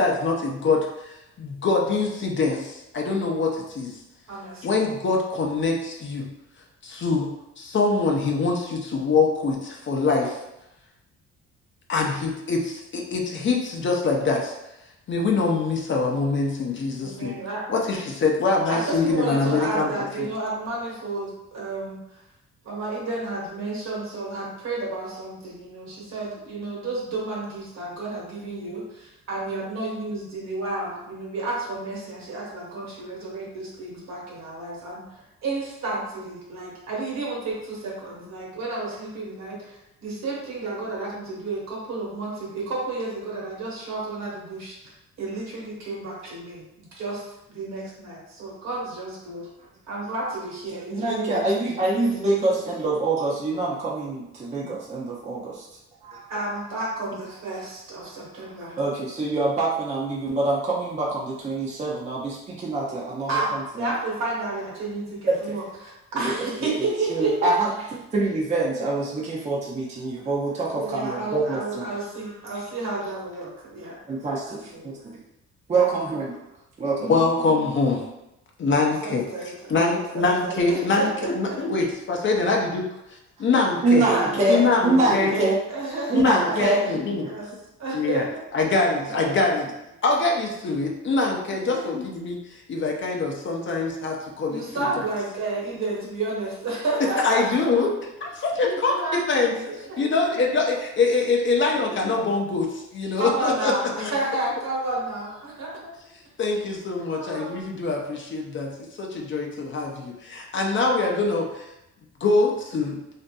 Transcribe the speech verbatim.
That's not a God, God incidence. I don't know what it is. Honestly. When God connects you to someone He wants you to walk with for life, and it, it, it, it hits just like that. May we not miss our moments in Jesus' name. Yeah, what if she said, why am I singing in an American country? You know, at Manifold, um, Mama Eden had mentioned, so had prayed about something, you know. She said, you know, those dormant gifts that God has given you and you have not used in a while. You know, we asked for mercy and she asked that God should resurrect those things back in our lives. And instantly, like, I didn't even take two seconds. Like, when I was sleeping the night, the same thing that God had asked me to do a couple of months ago, a couple of years ago, that I just shot under the bush, it literally came back to me just the next night. So God is just good. I'm glad to be here. Yeah, yeah, I, I leave Lagos end of August. You know I'm coming to Lagos end of August. I'm back on the first of September. Okay, so you are back when I'm leaving, but I'm coming back on the twenty-seventh. I'll be speaking at another conference. You have to find out you're changing to get more. I had three events. I was looking forward to meeting you, but we'll talk off camera. Yeah, I'll, I'll, I'll, see, I'll see how that will work. Yeah. Fantastic. Welcome home. Welcome. Welcome home. Nanke. Nanke. Nanke. Nanke. Wait, Pastor Eden, how did you? Nanke. Nanke. Nanke. Nanke. Yeah, I got it. I got it. I'll get used to it. Nanke, just forgive me if I kind of sometimes have to call it. You sound like uh, Eden, to be honest. I do. I'm such a compliment. You know, a, a, a, a lion cannot born goats, you know. Come on now. Come on now. Thank you so much. I really do appreciate that. It's such a joy to have you. And now we are going to go to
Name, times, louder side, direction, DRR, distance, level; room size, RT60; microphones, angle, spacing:
voice 1, 0.0-4.0 4.6-6.3 6.8-10.4 11.9-14.6 15.1-17.4 17.7-20.3 54.6-54.7 77.1-78.0 78.6-84.1 84.5-85.4 86.1-87.3 87.9-88.2 88.5-89.7 90.0-94.9 97.0-97.9 98.2-103.7 104.0-104.1 106.4-111.7 112.2-113.0, left 3 dB, 40° left, 1 dB, 0.5 m, -24 dB
voice 2, 4.3-4.9 16.9-17.6 18.6-22.0 22.6-44.9 45.2-49.5 49.9-52.6 52.9-53.0 53.2-53.3 56.3-58.7 63.3-67.5 70.2-70.3 70.8-74.0 74.4-74.9 75.8-76.2 77.0-77.7 79.0-81.6 84.0-87.5 87.8-88.2 89.1-89.4 91.5-91.9 94.5-97.4 97.7-97.9 98.6-100.3 101.7-102.2 103.0-105.8 107.1-107.6, right 2 dB, 65° right, -5 dB, 1.2 m, -31 dB
voice 3, 50.7-55.6 56.0-56.3 58.8-63.9 65.3-65.6 66.1-67.7 68.1-71.9 74.1-75.2 75.7-76.3 76.8-77.1 83.8-85.6 86.1-86.9, right 2 dB, 25° right, -4 dB, 0.5 m, -25 dB
2.5 x 2.5 x 2.2 m, 0.89 s
cardioid pair, 90°, 30 cm